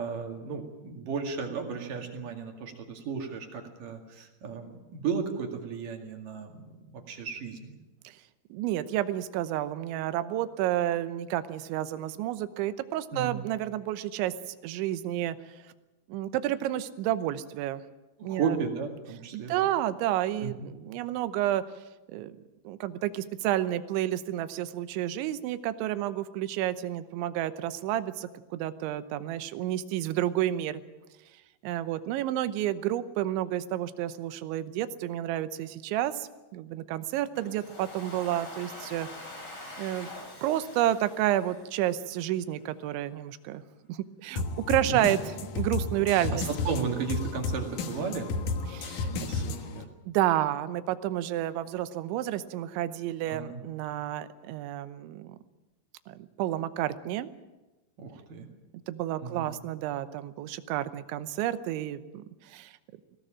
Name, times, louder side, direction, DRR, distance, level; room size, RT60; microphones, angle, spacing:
voice 1, 0.0-7.7 13.1-13.4 18.2-19.7 20.4-20.7 44.9-45.0 46.3-48.3 49.0-49.9 53.3-53.6 58.0-58.5 59.2-59.5, right 5 dB, 55° right, 3 dB, 3.4 m, -34 dB
voice 2, 8.5-15.4 16.1-17.8 18.2-18.6 19.3-21.6 22.1-22.3 22.6-30.8 31.6-39.1 39.8-40.1 40.4-43.6 43.9-46.5 48.7-49.1 50.1-55.4 56.1-57.3 58.9-62.7, right 13 dB, 80° right, 12 dB, 3.2 m, -30 dB
Domestic sounds home sounds, 37.4-42.3, left 2 dB, 25° left, 3.6 m, -45 dB
sound 1, 44.4-49.8, left 3 dB, 65° left, 2.0 m, -33 dB
21.0 x 17.0 x 8.9 m, 1.1 s
omnidirectional pair, 5.4 m